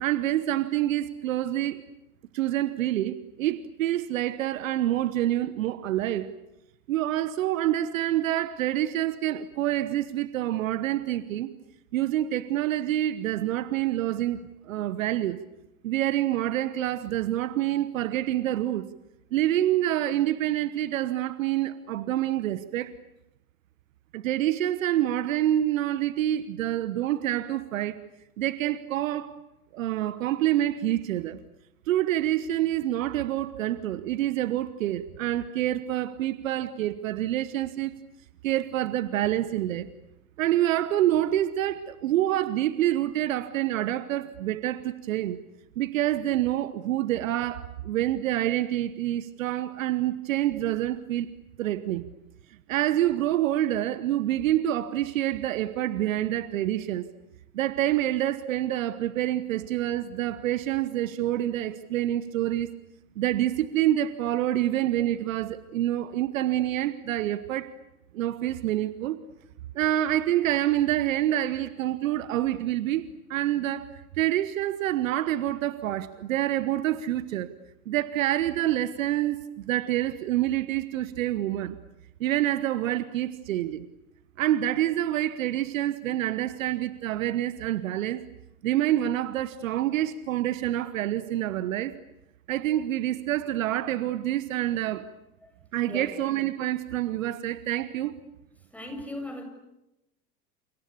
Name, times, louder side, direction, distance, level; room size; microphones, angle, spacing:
voice 1, 0.0-1.8 2.3-6.3 6.9-11.5 11.9-14.4 14.6-15.4 15.8-18.9 19.3-22.9 24.1-28.0 28.4-29.3 29.7-31.4 31.9-37.9 38.4-39.9 40.4-45.4 45.8-51.3 51.6-52.1 52.7-57.1 57.5-62.7 63.2-67.7 68.1-69.2 69.7-73.0 73.3-77.5 77.9-81.8 82.2-83.9 84.4-88.2 88.6-91.9 92.5-95.1 95.7-98.1, right 13 dB, 55° right, 1.3 m, -27 dB
voice 2, 95.8-96.2 98.7-99.4, left 1 dB, 5° left, 7.6 m, -37 dB
29.5 x 29.0 x 7.0 m
figure-of-eight pair, 85°, 46 cm